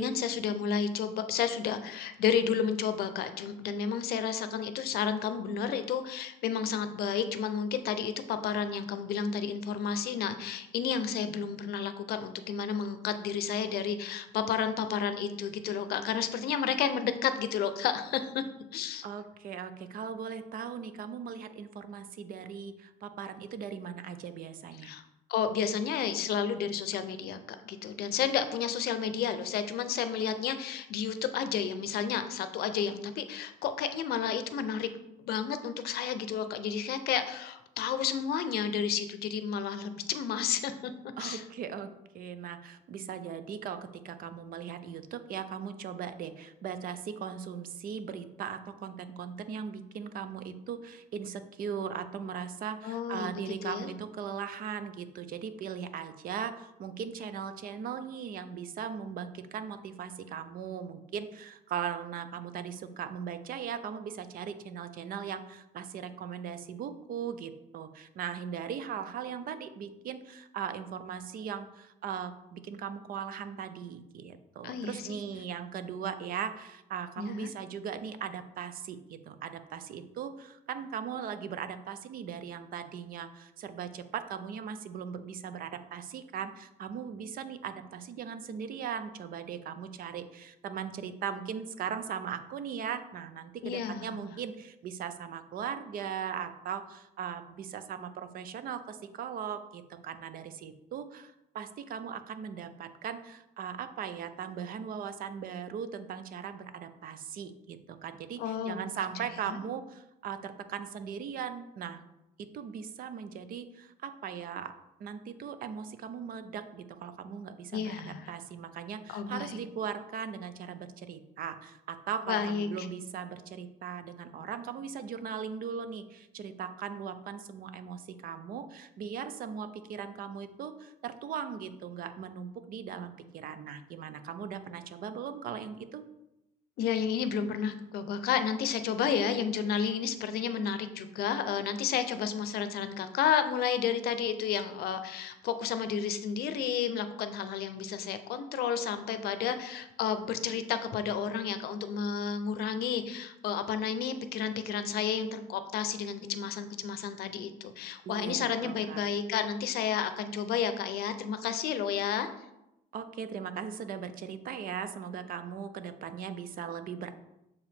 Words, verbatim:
Kan saya sudah mulai coba saya sudah dari dulu mencoba, Kak, cum dan memang saya rasakan itu saran kamu benar, itu memang sangat baik, cuman mungkin tadi itu paparan yang kamu bilang tadi informasi. Nah, ini yang saya belum pernah lakukan untuk gimana mengangkat diri saya dari paparan-paparan itu gitu loh, Kak, karena sepertinya mereka yang mendekat gitu loh, Kak. Oke oke, kalau boleh tahu nih, kamu melihat informasi dari paparan itu dari mana aja biasanya? Oh, biasanya selalu dari sosial media, Kak, gitu. Dan saya nggak punya sosial media loh, saya cuman saya melihatnya di YouTube aja yang misalnya satu aja yang tapi kok kayaknya malah itu menarik banget untuk saya gitu loh, Kak. Jadi saya kayak tahu semuanya dari situ, jadi malah lebih cemas. Oke oke. Nah, bisa jadi kalau ketika kamu melihat YouTube ya, kamu coba deh batasi konsumsi berita atau konten-konten yang bikin kamu itu insecure atau merasa, Oh, eee, diri begitu ya? kamu itu kelelahan gitu. Jadi pilih aja mungkin channel-channel nih yang bisa membangkitkan motivasi kamu. Mungkin karena kamu tadi suka membaca ya, kamu bisa cari channel-channel yang kasih rekomendasi buku gitu. Nah, hindari hal-hal yang tadi bikin eee, informasi yang, eee, bikin kamu kewalahan tadi, gitu. Oh, iya Terus sih. nih yang kedua ya, eee, kamu Ya, bisa juga nih adaptasi gitu. Adaptasi itu kan kamu lagi beradaptasi nih dari yang tadinya serba cepat, kamunya masih belum ber bisa beradaptasi kan, kamu bisa nih adaptasi jangan sendirian. Coba deh kamu cari teman cerita, mungkin sekarang sama aku nih ya, nah nanti ke depannya iya. mungkin bisa sama keluarga atau eee, bisa sama profesional ke psikolog gitu. Karena dari situ pasti kamu akan mendapatkan, eee, apa ya, tambahan wawasan baru tentang cara beradaptasi gitu kan. Jadi Oh, jangan begitu sampai ya? kamu, eee, tertekan sendirian. Nah, itu bisa menjadi apa ya, nanti tuh emosi kamu meledak gitu kalau kamu nggak bisa Iya. beradaptasi. Makanya Oh, harus baik. dikeluarkan dengan cara bercerita, atau kalau kamu belum Baik. bisa bercerita dengan orang, kamu bisa journaling dulu nih. Ceritakan, luapkan semua emosi kamu, biar semua pikiran kamu itu tertuang gitu, nggak menumpuk di dalam pikiran. Nah, gimana? Kamu udah pernah coba belum kalau yang itu? Ya, yang ini belum pernah coba, Kak, nanti saya coba ya, yang journaling ini sepertinya menarik juga, eee, nanti saya coba semua saran-saran Kakak, mulai dari tadi itu yang, eee, fokus sama diri sendiri, melakukan hal-hal yang bisa saya kontrol, sampai pada, eee, bercerita kepada orang ya, Kak, untuk mengurangi, eee, apa namanya, pikiran-pikiran saya yang terkooptasi dengan kecemasan-kecemasan tadi itu. Wah, ini Iya, sarannya betul, Kak. baik-baik, Kak, nanti saya akan coba ya, Kak, ya. Terima kasih loh ya. Oke, terima kasih sudah bercerita ya. Semoga kamu ke depannya bisa lebih ber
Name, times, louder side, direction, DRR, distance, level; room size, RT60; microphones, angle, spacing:
voice 1, 0.0-18.4 18.7-19.0 24.8-25.0 25.3-34.9 35.3-40.9 41.2-41.4 52.8-53.9 74.6-75.2 77.2-77.5 93.6-94.3 108.4-108.9 109.2-109.6 117.7-118.3 119.1-119.6 122.3-122.9 136.8-162.3, left 8 dB, 65° left, 11 dB, 0.6 m, -31 dB
voice 2, 19.0-24.9 41.2-112.0 112.4-114.7 115.0-136.1 158.0-159.0 162.9-167.1, right 7 dB, 60° right, 11 dB, 0.6 m, -39 dB
6.6 x 4.6 x 3.5 m, 0.89 s
cardioid pair, 110°, 17 cm